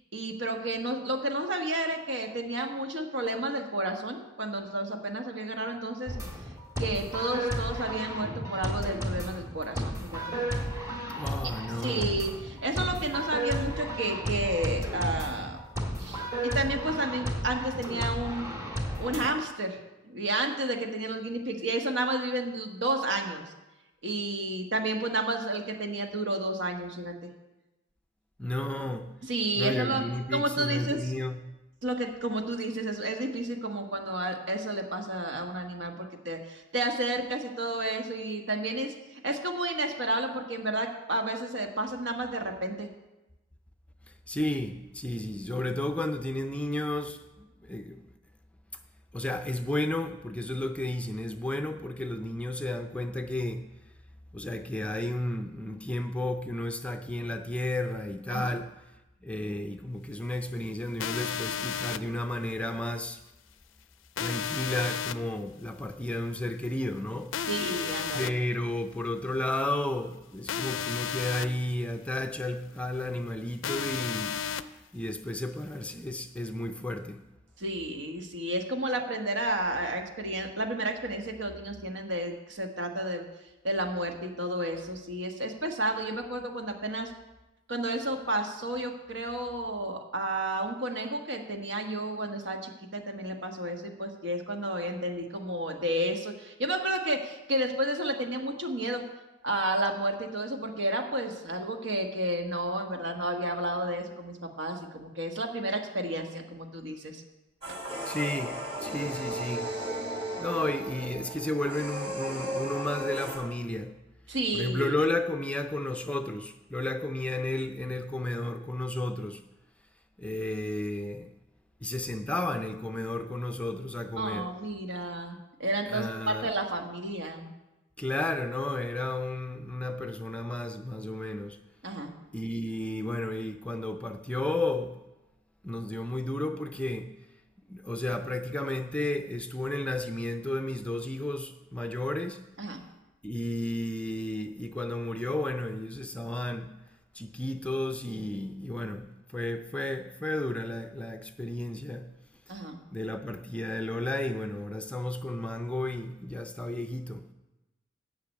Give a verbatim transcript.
Y pero que no, lo que no sabía era que tenía muchos problemas del corazón cuando apenas había agarrado, entonces que todos, todos habían muerto por algo del problema del corazón. Oh, no. Sí, eso es lo que no sabía mucho, que, que uh, y también pues también antes tenía un, un hámster, y antes de que tenía los guinea pigs, y eso nada más viven dos años, y también pues nada más el que tenía duró dos años, fíjate. No. Sí, no, eso lo, como tú dices, lo que como tú dices, es, es difícil como cuando a, eso le pasa a un animal, porque te, te acercas y todo eso, y también es, es como inesperable, porque en verdad a veces se pasa nada más de repente. Sí, sí, sí, sobre todo cuando tienes niños, eh, o sea, es bueno, porque eso es lo que dicen, es bueno porque los niños se dan cuenta que, o sea, que hay un, un tiempo que uno está aquí en la tierra y tal, eh, y como que es una experiencia donde uno les puede explicar de una manera más tranquila como la partida de un ser querido, ¿no? Sí, pero por otro lado, es como que uno queda ahí, atacha al, al animalito y, y después separarse es, es muy fuerte. Sí, sí, es como la, aprender a, a experien- la primera experiencia que los niños tienen de se trata de de la muerte y todo eso, sí, es, es pesado. Yo me acuerdo cuando apenas, cuando eso pasó, yo creo a un conejo que tenía yo cuando estaba chiquita también le pasó eso, y pues ya es cuando entendí como de eso. Yo me acuerdo que, que después de eso le tenía mucho miedo a la muerte y todo eso, porque era pues algo que, que no, en verdad no había hablado de eso con mis papás, y como que es la primera experiencia, como tú dices. Sí, sí, sí, sí. No, y, y es que se vuelven un, un, uno más de la familia. Sí. Por ejemplo, Lola comía con nosotros, Lola comía en el, en el comedor con nosotros, eh, y se sentaba en el comedor con nosotros a comer. Oh, mira, era entonces ah, parte de la familia. Claro, no, era un, una persona más, más o menos. Ajá. Y bueno, y cuando partió nos dio muy duro porque... O sea, prácticamente estuvo en el nacimiento de mis dos hijos mayores. Ajá. Y, y cuando murió, bueno, ellos estaban chiquitos y, y bueno, fue, fue, fue dura la, la experiencia. Ajá. De la partida de Lola, y bueno, ahora estamos con Mango y ya está viejito.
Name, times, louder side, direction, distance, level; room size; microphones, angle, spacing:
voice 1, 0.0-6.1 6.8-10.4 11.8-15.6 16.0-18.4 19.0-19.8 20.0-23.5 24.0-27.3 29.2-30.1 30.3-31.1 31.8-42.9 58.3-58.5 67.4-68.3 77.6-83.2 83.6-87.1 87.7-99.0 99.4-107.2 114.3-114.9 124.2-127.5 131.8-132.1 142.6-142.8 152.5-152.8, right 1 dB, 70° right, 1.4 m, -31 dB
sound 1, 6.1-19.3, equal, 15° right, 1.7 m, -33 dB
voice 2, 11.2-12.1 28.4-29.1 29.6-31.5 44.3-48.1 49.1-53.6 54.3-58.7 59.2-63.2 64.2-67.3 68.1-74.3 74.9-77.2 108.1-109.7 110.4-113.9 114.5-119.4 120.2-121.3 121.8-124.5 125.9-126.5 128.0-131.6 132.3-134.9 135.6-137.1 137.7-142.4 143.2-146.7 147.2-152.1 152.9-157.3, left 1 dB, 5° left, 0.5 m, -33 dB
sound 2, 61.0-62.0 64.2-65.1 67.3-68.3 70.5-71.5 73.6-74.6, left 8 dB, 85° left, 0.5 m, -32 dB
sound 3, 107.6-113.4, right 1 dB, 30° right, 3.3 m, -35 dB
10.5 x 5.9 x 8.4 m
head